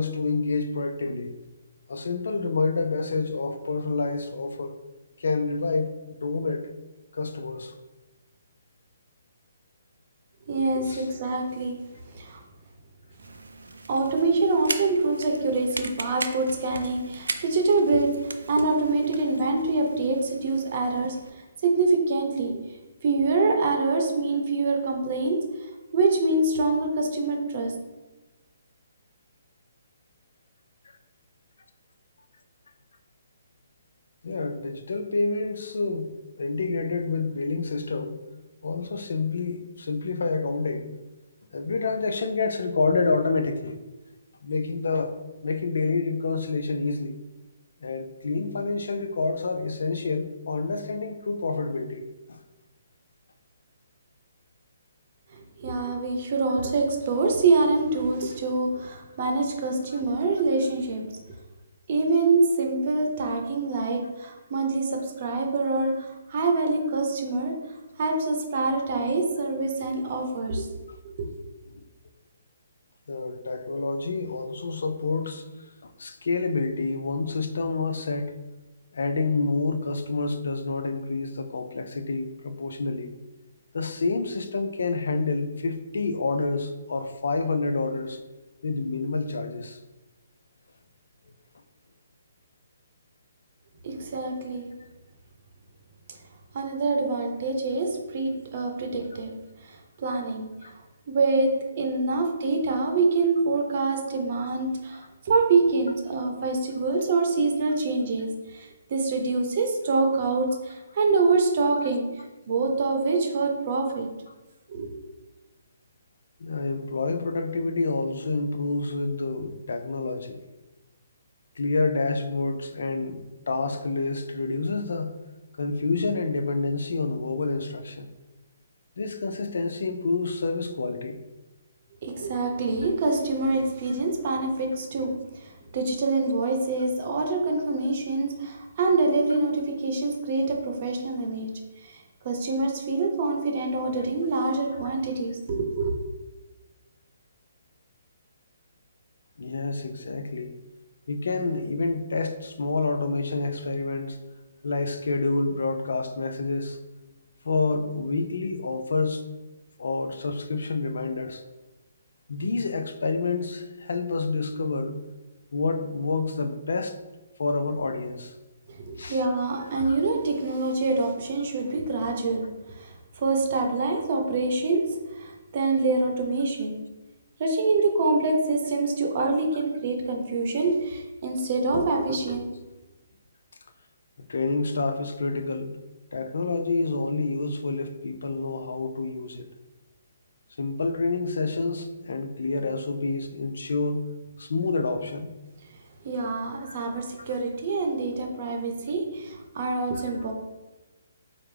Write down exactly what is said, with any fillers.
to engage proactively. A simple reminder message of personalized offer can revive dormant customers. Yes, exactly. Automation also improves accuracy, barcode scanning, digital bills, and automated inventory updates reduce errors significantly. Fewer errors mean fewer complaints, which means stronger customer trust. Yeah, digital payments uh, integrated with billing system also simply simplify accounting. Every transaction gets recorded automatically, making the making daily reconciliation easy. And clean financial records are essential for understanding true profitability. Yeah, we should also explore C R M tools to manage customer relationships. Even simple tagging like monthly subscriber or high value customer helps us prioritize service and offers. Uh, technology also supports scalability. One system or set adding more customers does not increase the complexity proportionally. The same system can handle fifty orders or five hundred orders with minimal charges. Exactly. Another advantage is pre- uh, predictive planning. With enough data, we can forecast demand for weekends, uh, festivals, or seasonal changes. This reduces stockouts and overstocking, both of which hurt profit. Uh, employee productivity also improves with the technology. Clear dashboards and task list reduces the confusion and dependency on verbal instruction. This consistency improves service quality. Exactly, customer experience benefits too. Digital invoices, order confirmations, and delivery notifications create a professional image. Customers feel confident ordering larger quantities. Yes, exactly. We can even test small automation experiments like scheduled broadcast messages for weekly offers or subscription reminders. These experiments help us discover what works the best for our audience. Yeah, and you know, technology adoption should be gradual. First, stabilize operations, then layer automation. Rushing into complex systems too early can create confusion instead of efficiency. Training staff is critical. Technology is only useful if people know how to use it. Simple training sessions and clear S O Ps ensure smooth adoption. Yeah, cybersecurity and data privacy are also important.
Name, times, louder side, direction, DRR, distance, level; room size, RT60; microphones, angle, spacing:
voice 1, 0.0-1.4 1.9-4.8 5.2-5.9 6.2-6.7 7.1-7.7 10.9-11.1 34.2-38.2 38.6-40.9 41.5-43.8 44.4-45.2 45.4-47.2 47.8-52.4 71.7-71.8 73.1-75.7 76.0-78.3 78.9-83.1 83.7-88.2 88.6-89.8 100.6-100.7 116.4-120.4 121.6-125.1 125.6-128.1 129.0-131.2 144.8-144.9 149.4-150.6 151.1-154.2 154.6-156.8 157.4-159.2 159.8-161.5 162.3-165.0 165.5-167.0 167.4-168.4 169.0-169.2 169.7-170.0 184.3-185.7 186.1-189.5 190.6-194.0 194.4-195.3 196.7-196.8 200.2-200.3, left 3 dB, 70° left, 7 dB, 0.4 m, -28 dB
voice 2, 10.5-11.8 12.1-12.4 13.9-18.1 18.5-22.6 23.0-25.4 25.9-27.7 55.3-61.0 61.9-67.6 68.0-70.8 71.0-71.3 93.8-94.7 96.5-99.3 99.6-100.5 101.1-112.1 112.5-114.1 114.7-114.9 132.0-141.5 141.8-145.9 168.7-174.8 175.1-176.8 177.4-182.5 196.0-200.3, right 3 dB, 50° right, 3 dB, 0.8 m, -25 dB
sound 1, 13.2-21.3, right 3 dB, 80° right, 0.3 m, -38 dB
4.2 x 2.5 x 3.3 m, 1.1 s
figure-of-eight pair, 140°, 0 cm